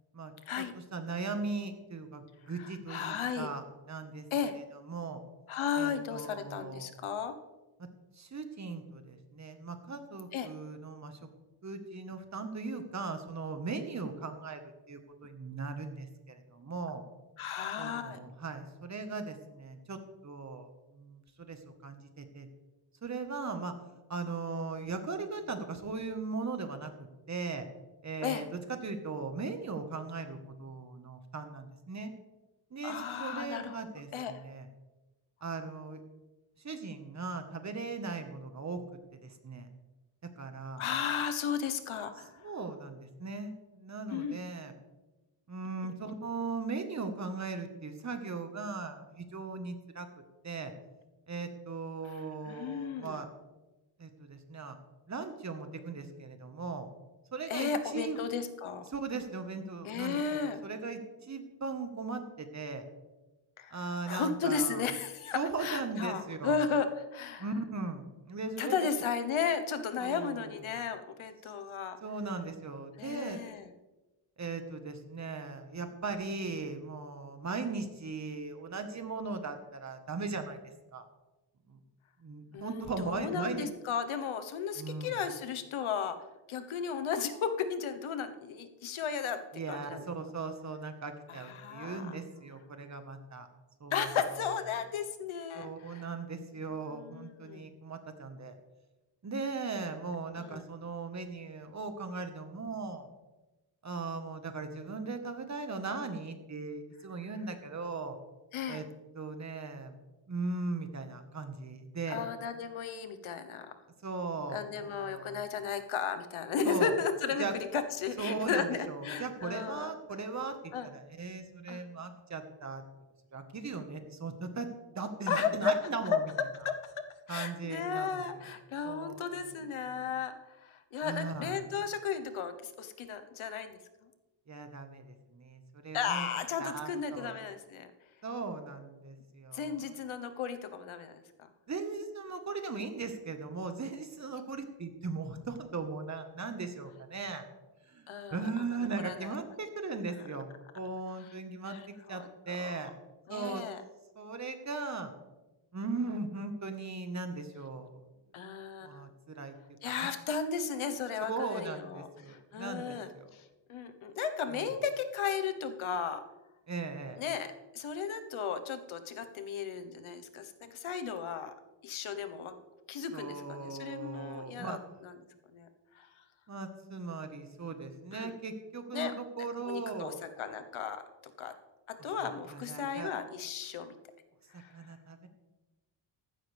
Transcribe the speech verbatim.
まあ、ちょっはい。とした悩みというか、愚痴というはい。かなんですええ。けれども、えはい、っどうされたんですと、か？ま、主人とですね、ま、家ええ。族の、ま、食事の負担というか、そのメニューを考えるっていうことになるんですけれども、はい。そう、はい、それがですね、ちょっと、うん、ストレスを感じてて、それは、ま、あの、役割分担とかそういうものではなくって、ええ、ええ。どっちかというと、メニューを考えることの負担なんですね。で、そああ、なるほれがでど。ええ。すね、あの、主人が食べれないものが多くってですね、だからああ、そうですか。そうなんですね。なのうん。で、うーん、そのメニューを考えるっていう作業が非常に辛くって、えっうと、まあ、ーん。えっとですね、あ、ランチを持っていくんですけれども、それがええ、お弁当一ですか？そうですね、お弁当えなんですけど、え。それが一番困ってて、ああ、なんほんとですね。かそうなんでいや、すよ。うん。で、そただでれでさえね、ちょっと悩むのにそう。ね、お弁当が。そうなんですよ。えで、え。えっとですね、やっぱりもう毎日同じものだったらダメじゃないですか。うん、うん、ほんとうーん、はどうなんでまい毎日すか？でも、そんな好うき嫌いん。する人は、逆に同じ方がいいんじゃどうなんいい一緒は嫌だって感じいや、そうなんですか？そうそう、なんか飽きちゃうって言うんでああ。すよ、これがまた。あ、そうそなんですう。ね。そうなんですうよ。ほんとーん。に困ったちゃんで。で、もうなんかうん。そのメニューを考えるのも、ああ、もうだから「自分で食べたいのなに？」っていつも言うんだけど、えっええ。とね、「うーん」みたいな感じでああ、なんでもいいみたいな。なんそう、でも良くないじゃないかみたいなね。そう、それのじゃ繰り返し。そうなんですね。よ。「じゃ、これは？これは？」って言っうん。うん。たら、「ええ、それも飽きちゃった」って言って、「それ飽きるよね」って、「そうだだだって食べないんだもん」みたいな感ねじなんですよ。え。いや、ほんとそう。ですね。いや、れ冷はい。凍食品とかは、きすお好きなじゃないんですか？いや、ダメですね。それもああ、ちゃんと作んないとダメなんですね。そうなんです前よ。日の残りとかもダメなんですか？前日の残りでもいいんですけども、前日の残りって言ってもほとんどもうななんでしょうかね。あうーあ、あんまん、なんか決残らないまってくるんですよ。ほんとに決まってきちゃっなるほて、ど。えそう、え。それが、うーん、ほんとになんでしょう、まあ、ああ。辛いっていうか、いや、負担ですね、それはかなそうなんでりの。す。うなんでん。すよ。うんうん。なんかメインだそう。け変えるとか、ええええ。ね、それだとちょっと違って見えるんじゃないですか？すなんかサイドは一緒でも、わ気づくんですかね？それもそう、ま嫌だなんですかね？まあ、つまりそうですね、うん。結局ね、なのとこお肉かおろ魚かとか、あおとはもう副魚が菜は一緒みたい。お魚食べ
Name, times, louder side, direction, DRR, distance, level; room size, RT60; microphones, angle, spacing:
voice 1, 0.1-4.3 4.5-5.2 5.8-6.9 7.8-7.9 8.1-11.2 11.6-17.0 17.8-22.5 23.0-23.7 24.1-27.7 28.0-32.1 32.7-34.7 35.4-36.0 36.6-38.8 39.2-39.7 40.4-40.8 42.4-44.7 45.5-50.1 50.4-50.7 51.3-53.3 54.0-54.8 55.1-56.9 57.3-58.2 58.9-62.8 63.7-64.8 65.3-66.6 67.4-68.9 70.0-70.6 72.0-73.4 74.4-81.1 81.7-81.8 82.2-83.7 84.8-85.2 89.5-93.5 93.8-94.1 95.5-98.6 99.2-103.1 103.8-108.2 108.7-108.8 109.1-110.0 110.3-112.2 114.0-115.4 116.7-116.9 117.4-117.5 118.2-120.6 120.9-122.8 123.3-124.7 124.9-126.2 127.3-128.5 128.8-130.1 131.0-131.7 134.5-136.3 136.6-137.3 138.2-139.9 141.7-147.4 147.9-150.5 150.7-151.8 152.1-152.9 153.3-153.7 154.1-155.1 155.7-157.9 158.8-159.5 159.8-160.1 161.3-163.3 164.5-164.7 166.7-167.2 173.1-174.8 176.5-180.2 182.2-183.1 184.5-185.3, right 4 dB, 35° right, 7 dB, 1.5 m, -38 dB
voice 2, 2.5-3.5 4.3-4.5 5.5-7.3 10.3-10.5 17.4-18.2 28.2-28.4 32.8-33.8 34.1-34.4 40.8-42.5 44.1-44.4 52.1-53.2 57.5-58.8 59.8-60.6 63.6-63.8 64.1-67.5 68.6-72.0 73.0-73.7 82.5-86.2 86.5-89.4 89.7-90.1 91.3-92.2 93.9-96.0 96.9-97.7 100.4-100.6 108.5-108.8 112.1-113.7 114.5-120.0 120.7-120.9 121.7-121.8 125.3-125.7 126.1-133.8 135.9-137.9 139.5-141.2 148.1-148.5 149.0-149.3 151.6-152.2 152.5-152.6 153.3-153.8 158.3-159.1 159.8-166.2 167.2-171.5 171.8-172.5 172.9-175.2 175.5-175.7 175.9-176.1 178.1-178.3 178.9-179.1 179.6-181.0 181.4-181.5 181.9-183.9 184.5-184.7, left 6 dB, 75° left, 9 dB, 1.3 m, -35 dB
15.0 x 12.5 x 3.5 m, 1.1 s
cardioid pair, 125°, 48 cm